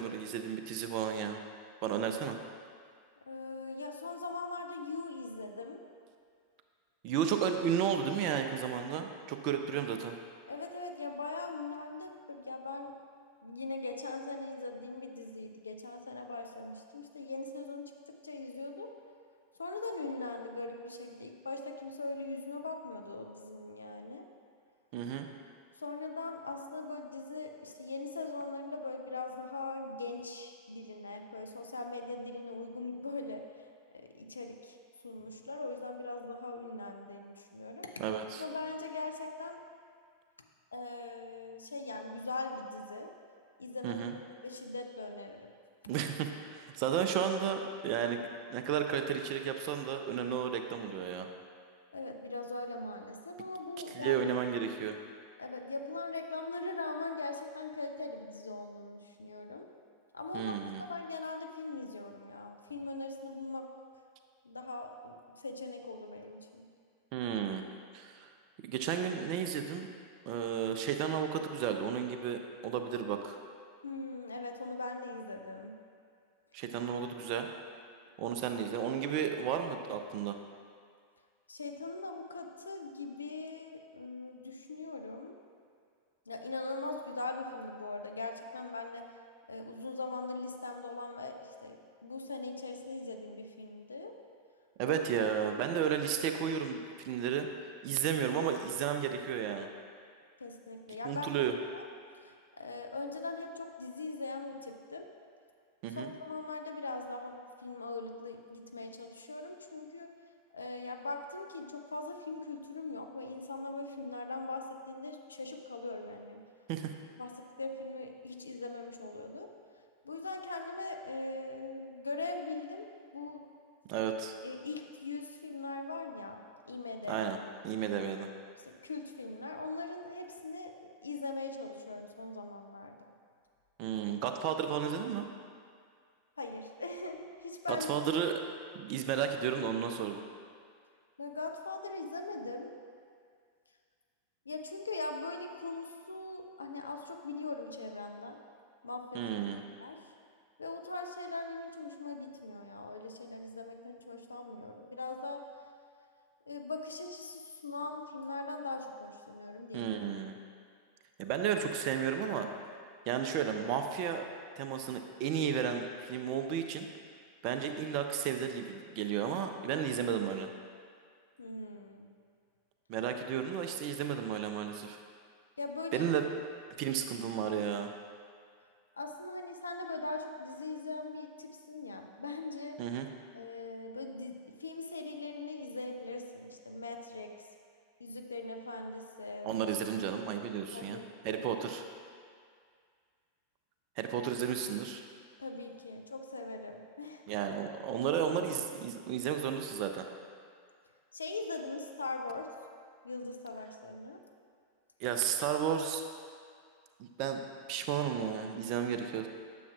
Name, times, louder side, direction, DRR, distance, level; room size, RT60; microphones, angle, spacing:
voice 1, 0.0-1.4 1.8-2.4 7.0-10.1 24.9-25.3 38.0-38.4 43.8-44.1 45.9-48.2 48.5-51.3 53.9-55.0 60.3-60.8 67.1-67.6 67.9-68.3 68.6-69.9 70.3-73.4 76.5-77.5 78.2-80.4 94.8-97.5 97.8-99.7 101.0-101.5 105.8-106.1 116.7-116.9 123.9-124.4 127.1-127.4 127.6-128.3 133.8-135.3 137.7-138.3 138.7-140.2 149.1-149.6 159.7-160.4 161.2-162.5 163.1-164.2 164.6-166.9 167.4-170.5 172.9-175.0 175.9-176.3 176.8-177.9 182.8-183.1 189.4-191.9 194.0-195.0 197.3-200.0 205.0-206.0 207.0-207.4 207.7-209.3, right 8 dB, 45° right, 6 dB, 0.5 m, -33 dB
voice 2, 3.3-5.8 10.5-12.9 13.4-17.9 18.2-18.9 19.6-24.2 25.8-33.4 33.9-34.8 35.0-38.0 38.4-39.6 40.7-43.1 43.6-44.0 44.4-45.5 51.9-54.3 55.4-59.7 60.1-60.6 60.9-63.7 64.4-66.7 73.8-75.7 81.5-85.3 86.3-89.1 89.5-91.8 92.0-94.1 94.9-95.3 100.4-101.3 101.7-101.9 102.2-105.1 106.0-107.4 107.6-110.1 110.5-116.4 117.2-119.5 120.0-123.4 124.4-127.2 128.6-130.7 131.0-133.0 136.4-137.9 141.2-142.7 144.5-148.4 148.8-149.2 149.8-150.1 150.6-155.4 156.5-159.9 171.4-172.1 175.6-176.1 179.0-182.8 183.3-187.5 188.0-189.6 190.7-191.4 195.4-197.2 201.1-202.5 203.0-204.2, left 3 dB, 75° left, 4 dB, 0.5 m, -41 dB
9.3 x 7.0 x 2.3 m, 2.1 s
figure-of-eight pair, 90°, 0 cm